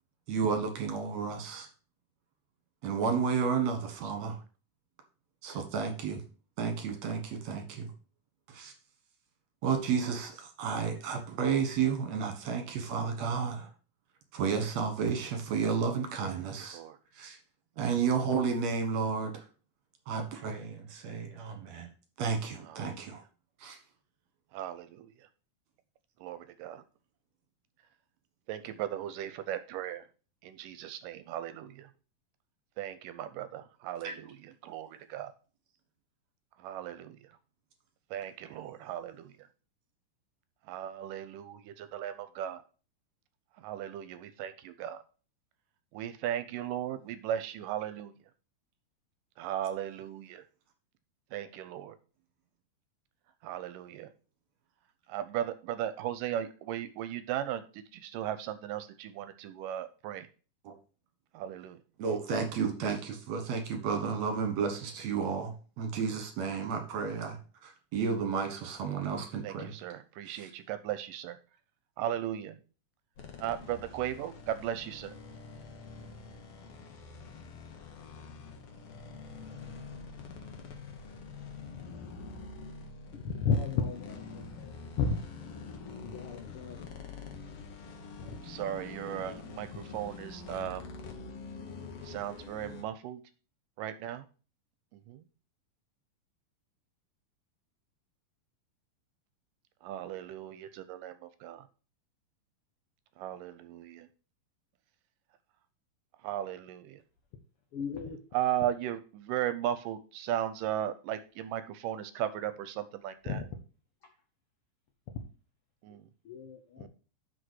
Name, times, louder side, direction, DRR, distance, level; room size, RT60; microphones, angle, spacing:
voice 1, 0.3-1.7 2.8-4.4 5.4-6.2 6.6-7.9 8.5-8.7 9.6-13.7 14.3-16.8 17.2-17.4 17.8-19.4 20.1-21.9 22.2-23.2 23.6-23.8 34.0-34.1 60.6-60.7 62.0-67.4 67.6-69.7 70.2-70.5, right 6 dB, 60° right, 4 dB, 2.2 m, -32 dB
voice 2, 22.7-23.1 24.5-25.3 26.2-26.8 28.5-30.0 30.4-31.9 32.8-35.3 36.6-37.2 38.1-39.3 40.7-42.6 43.6-45.0 45.9-48.1 49.4-50.4 51.3-52.0 53.4-54.1 55.1-60.3 61.3-61.8 69.4-71.4 72.0-72.6 73.4-75.2 88.4-90.9 92.0-93.2 93.8-94.3 94.9-95.2 99.8-101.6 103.2-104.1 106.2-107.0 108.3-113.4 115.8-116.1 116.8-116.9, right 11 dB, 80° right, 11 dB, 2.1 m, -36 dB
sound 1, 73.2-92.8, left 4 dB, 60° left, 1.8 m, -46 dB
voice 3, 83.1-84.7 85.0-85.2 86.0-86.9 88.2-88.3 89.1-89.4 107.7-108.2 113.3-113.4 116.2-116.9, left 5 dB, 85° left, 3 dB, 1.2 m, -33 dB
6.2 x 5.0 x 6.2 m, 0.37 s
omnidirectional pair, 4.0 m